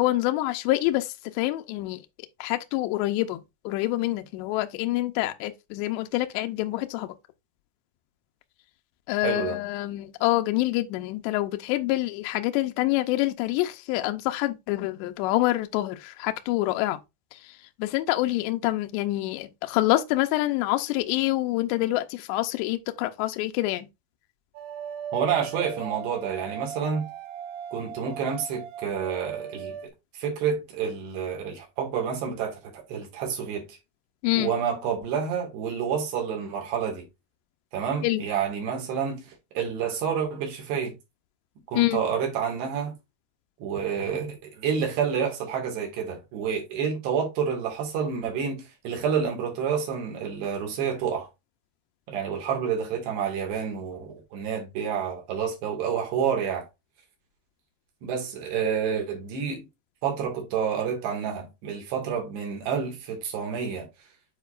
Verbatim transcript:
هو نظامه عشوائي بس فاهم يعني حاجته قريبة قريبة منك، اللي هو كأن انت زي ما قلت لك قاعد جنب واحد صاحبك. حلو ده. آم، اه جميل جدا. انت لو بتحب الحاجات التانية غير التاريخ انصحك ب- ب- بعمر طاهر، حاجته رائعة. بس انت قولي انت م- يعني خلصت مثلا عصر ايه، وانت دلوقتي في عصر ايه، بتقرأ في عصر ايه كده يعني؟ هو انا عشوائي في الموضوع ده، يعني مثلا كنت ممكن امسك آه، ال- فكره ال- الحقبه مثلا بتاعت الاتح- الاتحاد السوفيتي امم. وما قبلها واللي وصل للمرحله دي. تمام، حلو. يعني مثلا الثوره البلشفيه كنت امم. قريت عنها، وايه اللي خلى يحصل حاجه زي كده، وايه التوتر اللي حصل ما بين اللي خلى الامبراطوريه اصلا الروسيه تقع، يعني والحرب اللي دخلتها مع اليابان و- وان هي تبيع الاسكا او حوار يعني. بس آه، دي فتره كنت قريت عنها من الفتره من ألف وتسعمية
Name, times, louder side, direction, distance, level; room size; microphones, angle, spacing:
voice 1, 0.0-2.0 2.4-3.4 3.7-7.1 9.1-17.0 17.3-23.9 34.2-34.5 38.0-38.2 41.8-42.0, left 17 dB, 80° left, 2.6 m, -26 dB
voice 2, 9.2-9.6 25.1-27.1 27.7-29.8 30.1-33.8 34.4-37.0 37.7-40.9 41.7-42.9 43.6-51.3 52.1-56.7 58.0-59.7 60.0-63.9, right 7 dB, 70° right, 3.8 m, -29 dB
sound 1, 24.5-29.9, right 8 dB, 85° right, 2.9 m, -38 dB
9.4 x 4.5 x 2.4 m
omnidirectional pair, 5.2 m